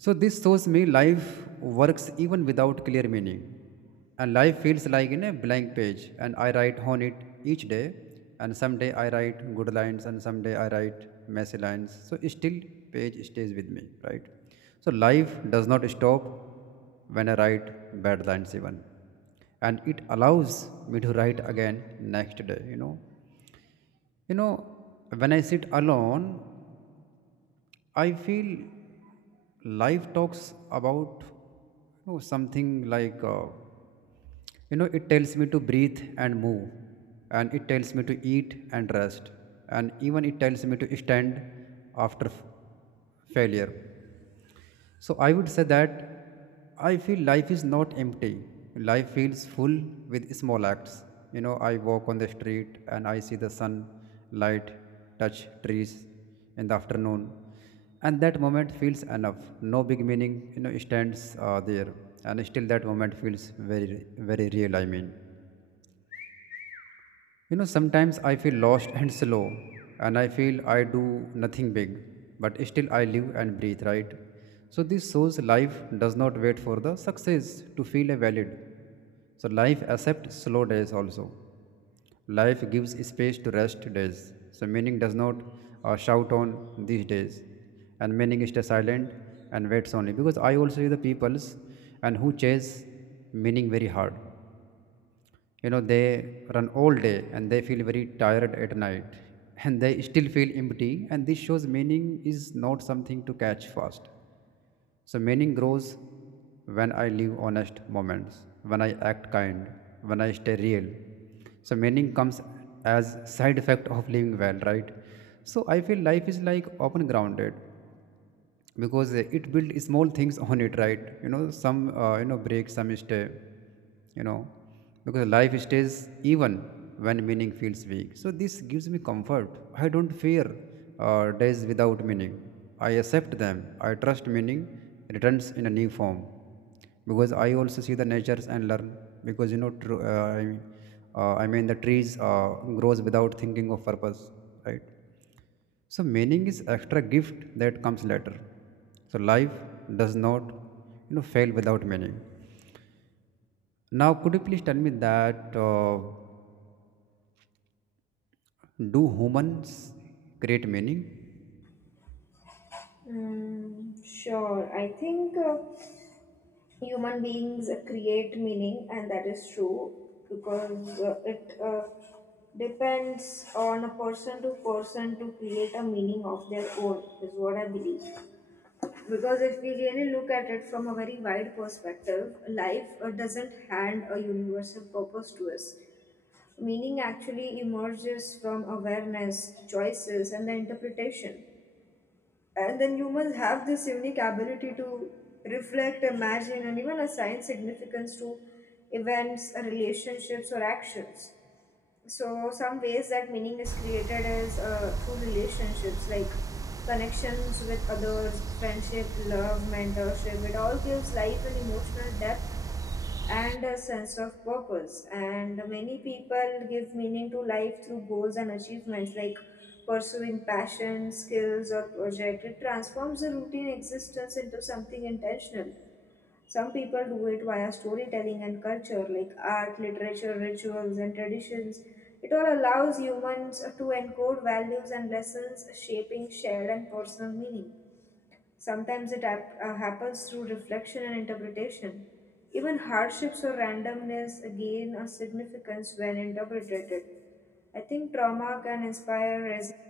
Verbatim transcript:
So this shows me life works even without clear meaning. And life feels like in a blank page and I write on it each day, and someday I write good lines and someday I write messy lines. So still page stays with me, right? So life does not stop when I write bad lines even. And it allows me to write again next day, you know. You know, when I sit alone, I feel life talks about, you know, something like, uh, you know, it tells me to breathe and move, and it tells me to eat and rest, and even it tells me to stand after f- failure. So I would say that I feel life is not empty. Life feels full with small acts. You know, I walk on the street and I see the sun light touch trees in the afternoon, and that moment feels enough. No big meaning, you know, stands uh, there, and still that moment feels very, very real. I mean, you know, sometimes I feel lost and slow, and I feel I do nothing big, but still I live and breathe, right? So this shows life does not wait for the success to feel a valid. So life accepts slow days also. Life gives space to rest days. So meaning does not uh, shout on these days, and meaning stays silent and waits only. Because I also see the peoples and who chase meaning very hard. You know, they run all day and they feel very tired at night, and they still feel empty. And this shows meaning is not something to catch fast. So meaning grows when I live honest moments, when I act kind, when I stay real. So meaning comes as side effect of living well, right? So I feel life is like open grounded because uh, it build small things on it, right? You know, some uh, you know break, some stay, you know, because life stays even when meaning feels weak. So this gives me comfort. I don't fear uh, days without meaning. I accept them. I trust meaning returns in a new form because I also see the natures and learn because you know tr- uh, I, uh, I mean the trees uh, grows without thinking of purpose, right? So meaning is extra gift that comes later. So life does not, you know, fail without meaning. Now, could you please tell me that uh, do humans create meaning? Mm, sure. I think uh, human beings uh, create meaning, and that is true because uh, it uh, depends on a person to person to create a meaning of their own, is what I believe. Because if we really look at it from a very wide perspective, life uh, doesn't hand a universal purpose to us. Meaning actually emerges from awareness, choices, and the interpretation. And then humans have this unique ability to reflect, imagine, and even assign significance to events, uh, relationships, or actions. So, some ways that meaning is created is uh, through relationships like connections with others, friendship, love, mentorship. It all gives life an emotional depth and a sense of purpose. And many people give meaning to life through goals and achievements like pursuing passion, skills, or project. It transforms the routine existence into something intentional. Some people do it via storytelling and culture, like art, literature, rituals, and traditions. It all allows humans to encode values and lessons, shaping shared and personal meaning. Sometimes it hap- uh, happens through reflection and interpretation. Even hardships or randomness gain a significance when interpreted. I think trauma can inspire resilience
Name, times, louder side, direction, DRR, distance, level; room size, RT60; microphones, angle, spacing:
voice 1, 0.0-3.5 4.2-7.1 7.4-7.9 8.4-10.9 11.3-11.9 12.2-12.7 12.9-14.2 14.9-16.3 17.1-17.6 17.9-18.8 19.6-23.0 24.3-24.6 25.1-26.4 28.0-28.6 29.6-31.1 32.1-33.5 34.7-36.7 37.3-39.2 39.7-41.4 41.9-42.4 43.3-43.8 45.0-45.9 46.8-48.4 48.7-51.0 51.3-53.9 54.3-54.7 55.2-55.9 56.6-57.3 58.0-59.4 59.6-61.9 62.2-65.1 67.5-69.6 70.0-72.0 72.4-74.1 74.7-78.5 79.4-81.3 82.3-84.2 84.6-85.4 85.8-87.4 88.0-89.1 89.5-91.5 92.0-92.8 93.3-94.2 95.6-99.0 99.6-104.0 105.1-105.9 106.7-108.3 108.6-109.7 110.0-111.0 111.7-112.4 112.8-114.8 115.5-117.6 118.8-123.4 124.2-124.5 125.1-126.6 127.0-129.5 129.7-130.6 131.0-132.4 132.8-134.7 135.1-136.3 137.1-139.0 139.2-140.6 141.1-144.1 144.6-144.8 145.9-148.4 149.1-149.6 149.9-150.4 151.1-152.2 153.9-156.1 158.8-159.8 160.4-161.0, right 15 dB, 80° right, 18 dB, 0.6 m, -26 dB
sound 1, 66.1-66.9 68.4-69.9, left 7 dB, 70° left, 4.2 m, -46 dB
voice 2, 162.4-166.1 166.8-169.9 170.3-171.9 172.5-178.3 178.8-185.7 186.6-191.4 192.6-195.1 195.4-198.4 198.9-201.3 202.0-206.4 206.9-212.5 213.3-225.7 226.5-231.8 232.2-237.7 238.6-242.0 242.5-247.1 247.7-249.7, left 3 dB, 15° left, 13 dB, 0.9 m, -32 dB
sound 2, 203.6-213.6, right 4 dB, 20° right, 0.5 m, -33 dB
24.5 x 22.0 x 9.7 m, 2.5 s
cardioid pair, 110°, 17 cm